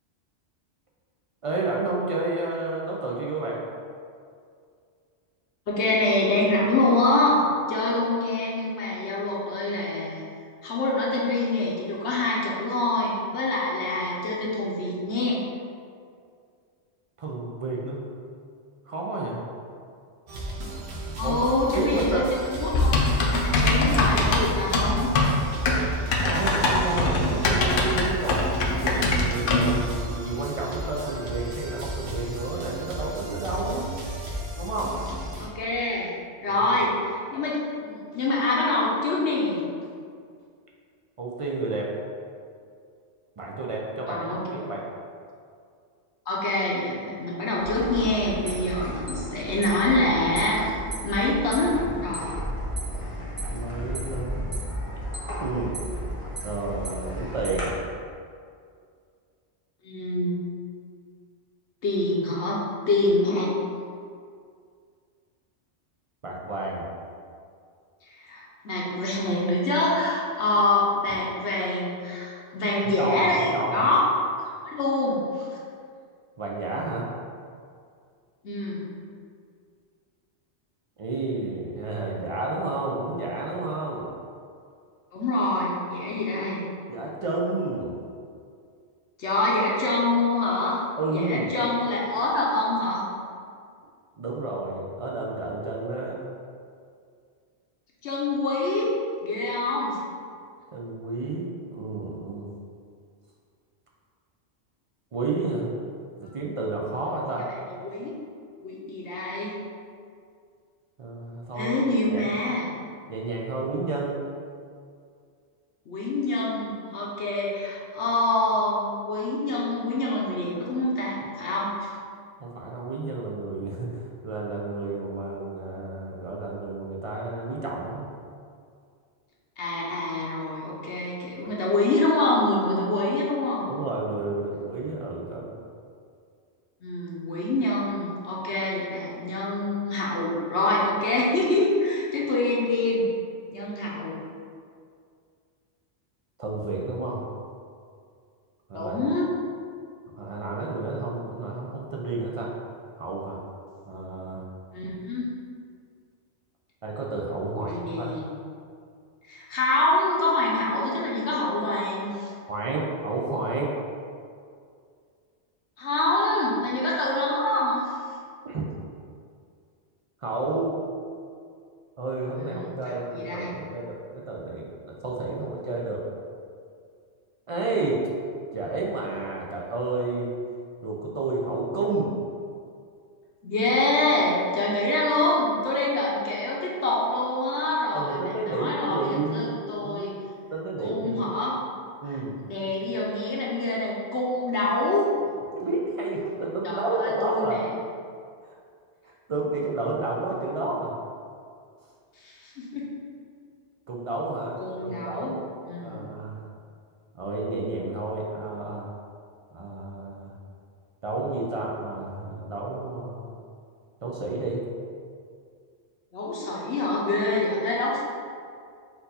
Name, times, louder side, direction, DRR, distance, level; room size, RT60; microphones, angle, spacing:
voice 1, 1.4-3.6 17.2-18.1 18.9-19.6 21.2-21.4 21.7-22.3 26.2-33.9 34.6-34.9 36.5-36.6 41.2-41.9 43.4-44.8 53.5-54.5 55.4-55.8 56.4-57.7 66.2-66.9 72.8-73.9 76.4-77.1 81.0-84.1 86.9-88.0 91.0-91.5 94.2-96.2 100.7-102.5 105.1-105.7 106.2-107.5 111.0-111.8 112.1-112.3 113.1-114.2 122.4-128.1 133.7-135.6 146.4-147.2 148.7-149.0 150.2-152.5 153.0-153.4 153.9-154.5 156.8-158.1 162.5-163.7 168.4-168.7 170.2-170.8 172.0-176.0 177.5-178.0 178.5-180.3 180.8-182.1 187.9-189.5 189.8-190.1 190.5-191.3 192.0-192.4 195.6-197.6 199.3-200.9 203.9-205.4 205.8-206.4 207.1-208.9 209.5-210.4 211.0-213.3 214.0-214.6, right 3 dB, 50° right, -3 dB, 0.4 m, -30 dB
voice 2, 5.7-10.2 10.6-15.5 21.2-22.2 22.6-25.1 35.4-36.1 36.4-39.6 44.1-44.4 46.3-50.8 51.0-52.3 59.8-60.4 61.8-62.6 62.9-63.6 68.1-74.0 74.6-75.5 78.4-78.9 85.1-86.6 89.2-90.9 91.1-93.0 98.0-98.9 99.2-100.0 107.8-108.1 108.6-109.6 111.6-112.7 115.9-122.0 129.6-133.7 136.8-143.1 143.5-144.2 148.7-149.4 154.7-155.4 157.5-158.3 159.3-162.3 165.8-167.8 172.4-173.5 183.4-190.2 190.8-191.6 192.1-195.3 196.6-197.6 202.2-202.9 204.6-205.4 205.7-206.0 216.1-218.0, left 2 dB, 75° left, -4 dB, 1.0 m, -26 dB
There is Hope, 20.3-35.5, right 1 dB, 70° right, 1.0 m, -34 dB
Typing, 22.7-29.8, left 2 dB, 60° left, 0.7 m, -23 dB
sound 1, 47.6-57.6, equal, 20° left, 0.9 m, -33 dB
4.4 x 2.6 x 4.0 m, 2.2 s
omnidirectional pair, 1.1 m